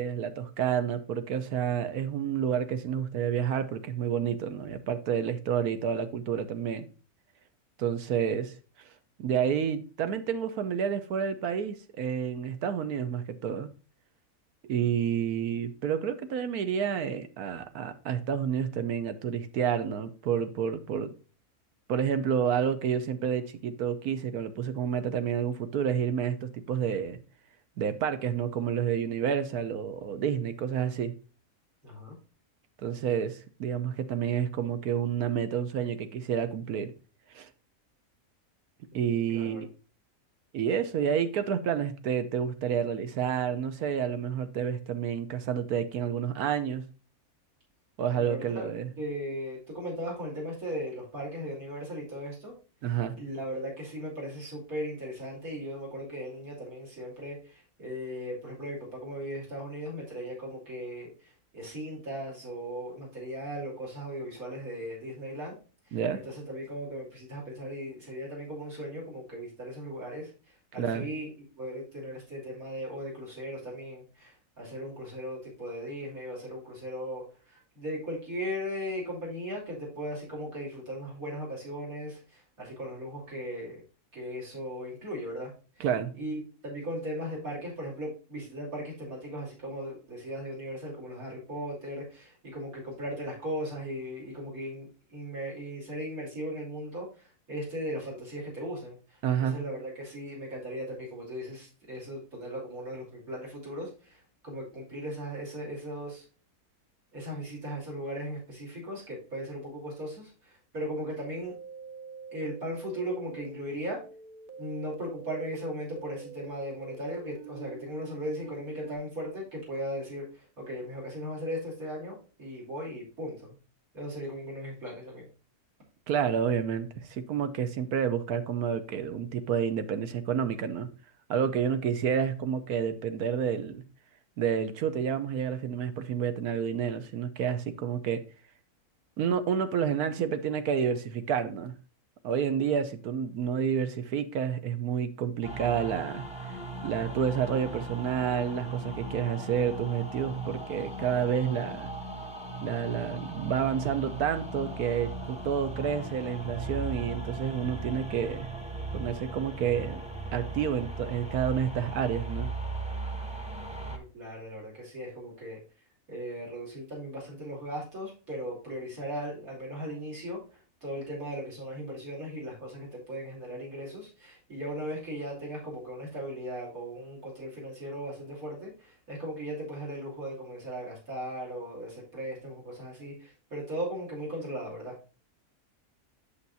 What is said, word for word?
la Toscana, porque, o sea, es un lugar que sí nos gustaría viajar porque es muy bonito, ¿no? Y aparte de la historia y toda la cultura también. Entonces, de ahí también tengo familiares fuera del país, en Estados Unidos más que todo. Y, pero creo que también me iría eh, a, a- a Estados Unidos también a turistear, ¿no? Por, por, por, por ejemplo, algo que yo siempre de chiquito quise, que me lo puse como meta también en algún futuro, es irme a estos tipos de, de parques, ¿no? Como los de Universal o, o Disney, cosas así. Ajá. Entonces, digamos que también es como que una meta, un sueño que quisiera cumplir. Claro. Y, y eso, ¿y ahí qué otros planes te, te gustaría realizar? No sé, a lo mejor te ves también casándote de aquí en algunos años, o es algo que lo Ahorita ves. que tú comentabas con el tema este de los parques de Universal y todo esto, Ajá. la verdad que sí me parece súper interesante y yo me acuerdo que de niño también siempre, eh, por ejemplo, mi papá como vive en Estados Unidos me traía como que eh, cintas o material o cosas audiovisuales de Disneyland. Ya, Entonces también como que me pusiste a pensar y sería también como un sueñño como que visitar esos lugares al claro. fin y poder tener este tema de, o de cruceros también, hacer un crucero tipo de Disney o hacer un crucero de cualquier eh, compañía que te pueda así como que disfrutar unas buenas vacaciones, así con los lujos que, que eso incluye, ¿verdad? Claro, Y también con temas de parques, por ejemplo, visitar parques temáticos así como decías de Universal, como los de Harry Potter, y como que comprarte las cosas y, y como que in- inme- y ser inmersivo en el mundo este de las fantasías que te gustan. Entonces, la ajá, verdad que sí, me encantaría también, como tú dices, eso ponerlo como uno de los mis planes futuros, como cumplir esas, esa- esos esas visitas a esos lugares en específicos que pueden ser un poco costosos, pero como que también el plan futuro como que incluiría no preocuparme en ese momento por ese tema de monetario, que, o sea, que tenga una solvencia económica tan fuerte que pueda decir, ok, en mis vacaciones va a hacer esto este año y voy y punto. Eso sería como uno de mis planes también. claro, obviamente. Sí, como que siempre buscar como que un tipo de independencia económica, ¿no? Algo que yo no quisiera es como que depender del, del chute, ya vamos a llegar a fin de mes, por fin voy a tener algo de dinero, sino que así como que uno, uno por lo general siempre tiene que diversificar, ¿no? Hoy en día, si tú no diversificas, es muy complicada la, la, tu desarrollo personal, las cosas que quieres hacer, tus objetivos, porque cada vez la, la, la- va avanzando tanto que todo crece, la inflación, y entonces uno tiene que ponerse como que activo en, to- en cada una de estas áreas, ¿no? Claro, la verdad que sí, es como que eh, reducir también bastante los gastos, pero priorizar al, al menos al inicio todo el tema de lo que son las inversiones y las cosas que te pueden generar ingresos. Y ya una vez que ya tengas como que una estabilidad con un control financiero bastante fuerte, es como que ya te puedes dar el lujo de comenzar a gastar o de hacer préstamos o cosas así, pero todo como que muy controlado, ¿verdad?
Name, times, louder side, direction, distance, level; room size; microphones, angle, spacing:
voice 1, 0.0-6.8 7.8-8.5 9.2-13.7 14.7-21.1 21.9-27.2 27.8-31.1 32.8-36.9 37.3-37.5 38.9-39.7 40.5-46.9 48.0-48.9 52.8-53.1 65.9-66.2 70.8-71.0 85.8-86.1 99.2-99.6 126.1-130.9 131.3-133.8 134.4-138.2 139.2-141.7 142.2-146.3 146.8-151.9 152.6-158.5 158.9-160.0 160.3-162.5, right 8 dB, 90° right, 1.3 m, -29 dB
voice 2, 31.8-32.2 38.9-39.6 48.1-48.7 49.0-52.5 53.2-65.6 65.9-66.0 66.3-70.3 70.7-83.8 84.1-85.5 85.8-85.9 86.2-106.2 107.1-111.6 112.3-114.0 114.6-123.5 123.9-125.3 163.8-165.6 166.1-170.4 170.8-185.0, equal, 70° right, 3.3 m, -37 dB
sound 1, 111.4-119.0, right 6 dB, 45° right, 0.8 m, -46 dB
sound 2, 145.4-164.0, right 3 dB, 5° right, 0.8 m, -38 dB
8.4 x 6.3 x 2.7 m
omnidirectional pair, 1.5 m